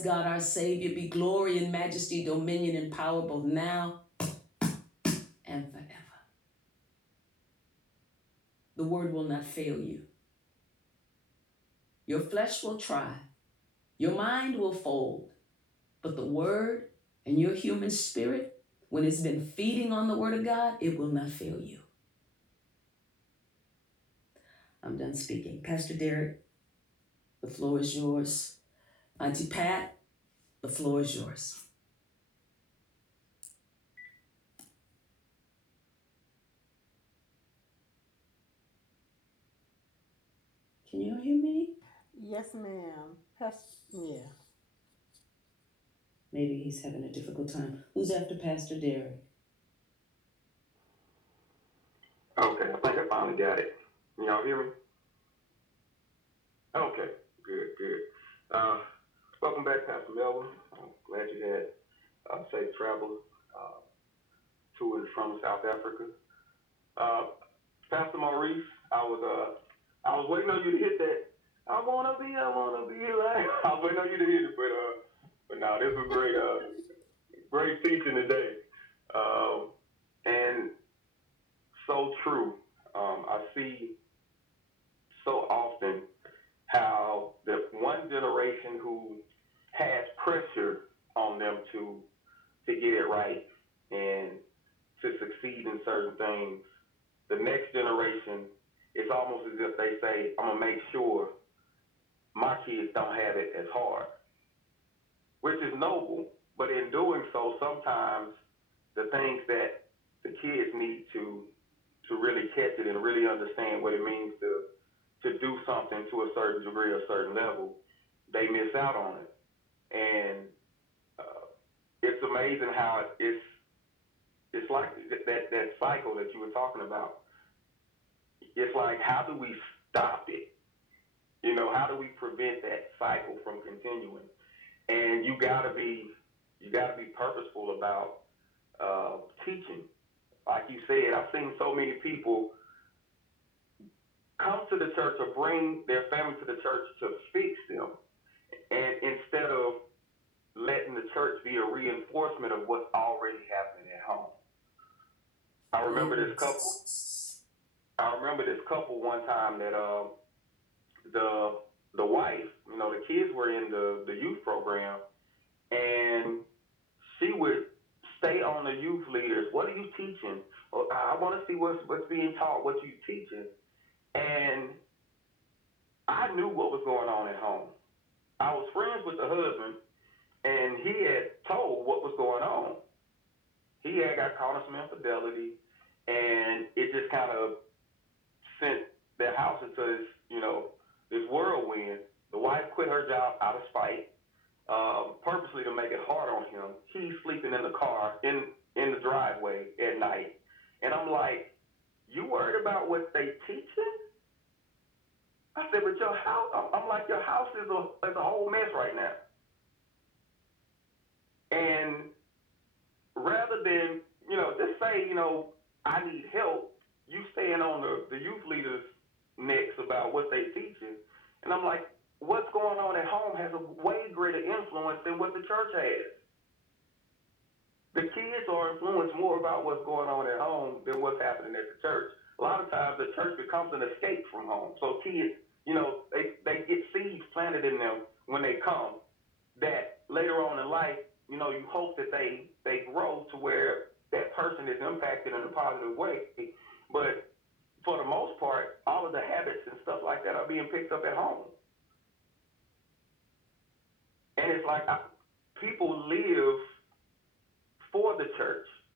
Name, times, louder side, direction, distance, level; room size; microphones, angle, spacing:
voice 1, 0.0-6.2 8.8-10.0 12.1-13.2 14.0-15.2 16.0-16.8 17.2-18.5 18.9-21.8 24.5-24.6 24.8-26.3 27.4-28.5 29.2-29.9 30.6-31.6 34.0-34.1 40.9-41.7 46.3-49.2 155.9-156.3 156.6-157.3, left 1 dB, 5° left, 3.5 m, -32 dB
voice 2, 42.1-44.3 75.9-76.2, left 1 dB, 20° left, 2.4 m, -41 dB
voice 3, 52.4-53.6 54.2-54.7 56.7-57.1 57.4-58.9 59.4-61.6 62.2-63.1 63.5-63.8 64.7-66.1 67.0-67.2 67.9-69.5 70.0-71.2 71.7-74.9 75.5-76.6 77.5-78.8 79.1-79.6 80.2-80.7 81.8-82.5 82.9-83.9 85.2-86.0 86.7-89.1 89.7-90.8 91.2-92.0 92.7-93.4 93.9-94.4 95.0-96.6 97.3-98.5 98.9-101.3 102.3-104.0 105.4-106.2 106.6-108.3 109.0-109.7 110.3-111.4 112.0-114.6 115.2-117.7 118.3-119.2 119.9-120.5 121.2-121.5 122.0-123.5 124.5-127.1 128.6-130.4 131.4-134.2 134.5-136.1 136.6-138.1 138.8-139.8 140.5-142.7 144.4-147.9 148.7-149.7 150.6-154.3 155.7-156.7 158.0-160.1 161.1-161.5 161.9-165.0 165.7-166.4 167.0-167.6 168.0-173.4 174.1-174.7 176.1-177.7 178.4-179.7 180.4-182.7 183.8-185.5 186.1-187.5 188.4-188.8 189.2-190.6 191.1-192.0 192.3-194.0 194.7-198.4 198.8-200.3 200.8-201.4 202.1-204.0 205.5-209.1 211.5-212.1 213.2-213.9 214.2-215.4 215.8-216.6 217.1-218.8 219.4-221.0 221.4-221.8 222.2-226.1 227.9-232.0 232.4-235.3 235.7-238.0 238.3-238.9 239.6-239.8 240.1-241.0 241.3-243.8 244.1-246.2 246.6-247.1 247.8-251.5 254.4-255.0 255.6-256.7 257.9-258.8, right 1 dB, 20° right, 3.1 m, -31 dB
14.0 x 8.8 x 5.0 m
head